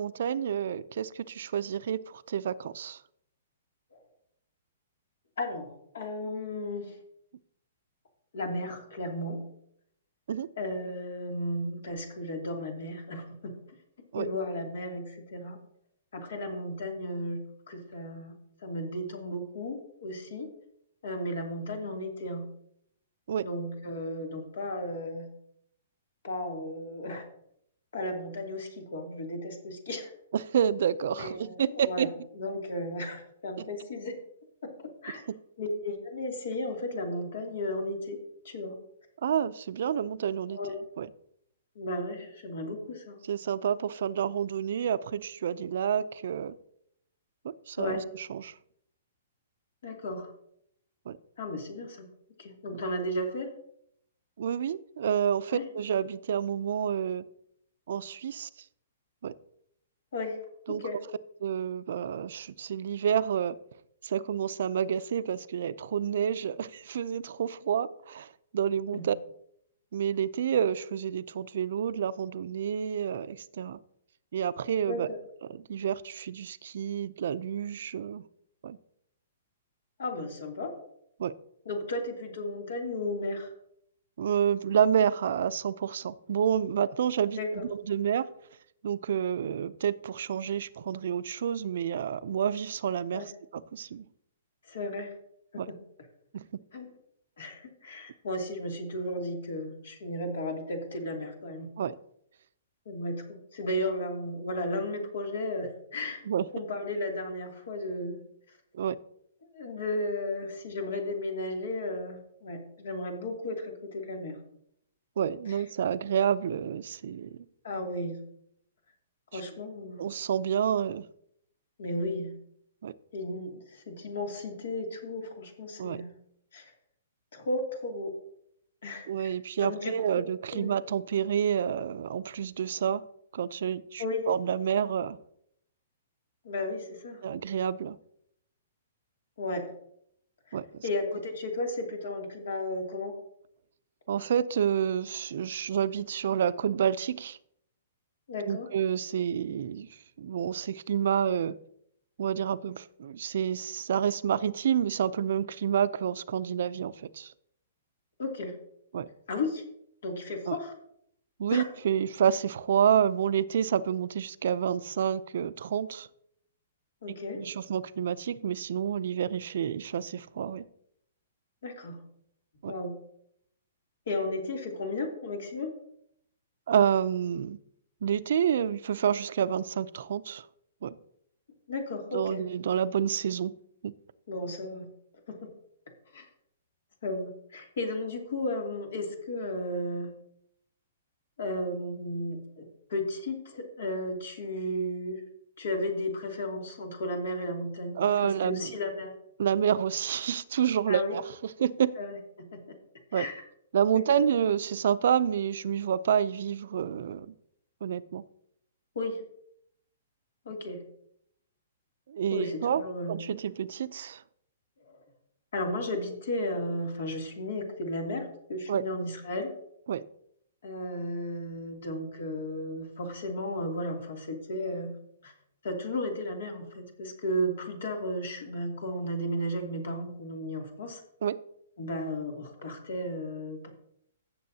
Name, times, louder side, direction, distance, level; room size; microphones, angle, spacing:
voice 1, 0.0-3.0 10.3-10.5 14.1-14.3 23.3-23.5 30.3-32.1 39.2-40.6 41.0-41.1 43.3-46.6 47.4-48.5 51.1-51.2 54.4-57.3 57.9-58.5 59.2-59.3 60.7-60.9 61.4-63.6 64.0-69.2 69.9-73.8 74.3-75.1 75.7-78.2 78.6-78.8 81.2-81.3 84.2-87.4 87.7-88.3 88.8-94.0 95.6-95.7 96.3-96.6 101.8-102.0 106.3-106.5 108.7-109.0 115.2-117.4 119.3-119.4 120.0-121.1 122.8-122.9 125.8-126.0 129.1-133.0 133.3-135.2 137.2-138.0 140.5-140.7 144.1-147.4 148.5-149.9 150.2-151.6 152.2-157.3 158.9-159.1 160.5-160.6 161.4-166.1 167.3-170.6 172.6-172.7 176.7-177.6 178.0-180.4 180.8-181.0 182.1-183.5 183.8-183.9 197.9-198.7 199.4-201.2 201.6-202.0 203.1-203.3 203.7-207.3 207.8-208.2 212.1-212.8 213.1-214.2 218.7-218.9 219.9-220.1 231.2-231.4, right 8 dB, 65° right, 0.5 m, -29 dB
voice 2, 5.4-7.0 8.3-9.4 10.6-13.6 14.1-15.6 16.1-18.3 18.6-20.5 21.0-22.4 23.4-25.3 26.2-27.2 27.9-30.1 31.2-32.1 32.3-34.1 34.6-34.7 35.0-35.3 35.6-38.2 38.4-38.7 40.5-40.8 41.7-43.2 47.8-48.0 49.8-50.3 51.4-52.1 52.4-53.5 55.5-55.6 60.1-60.4 60.7-61.0 68.9-69.1 74.8-75.2 80.0-80.7 81.6-83.5 87.3-87.6 93.1-93.3 94.7-95.1 95.5-95.8 96.7-96.9 97.4-101.7 102.9-106.2 106.5-108.2 109.5-114.4 115.5-115.6 117.6-118.2 119.3-120.0 121.8-122.3 123.1-126.1 126.5-126.7 127.3-128.1 128.8-129.3 129.6-130.7 134.0-134.2 136.4-137.2 139.4-139.7 140.5-140.6 140.8-143.2 148.3-148.7 158.2-158.5 159.3-159.6 160.0-160.7 161.5-161.6 167.0-167.4 171.6-172.0 172.7-172.9 174.1-175.7 181.7-182.4 184.3-184.9 185.3-185.5 186.1-186.3 187.0-190.1 191.4-195.2 195.6-198.1 198.4-199.1 200.9-201.2 202.0-202.8 203.1-203.4 203.9-204.3 208.9-209.2 210.4-210.8 212.3-213.4 214.9-215.0 215.5-219.5 220.6-224.9 225.2-225.3 225.6-231.0 231.8-233.7, left 1 dB, 75° left, 2.8 m, -34 dB
16.0 x 7.0 x 2.8 m
hypercardioid pair, 160°, 0 cm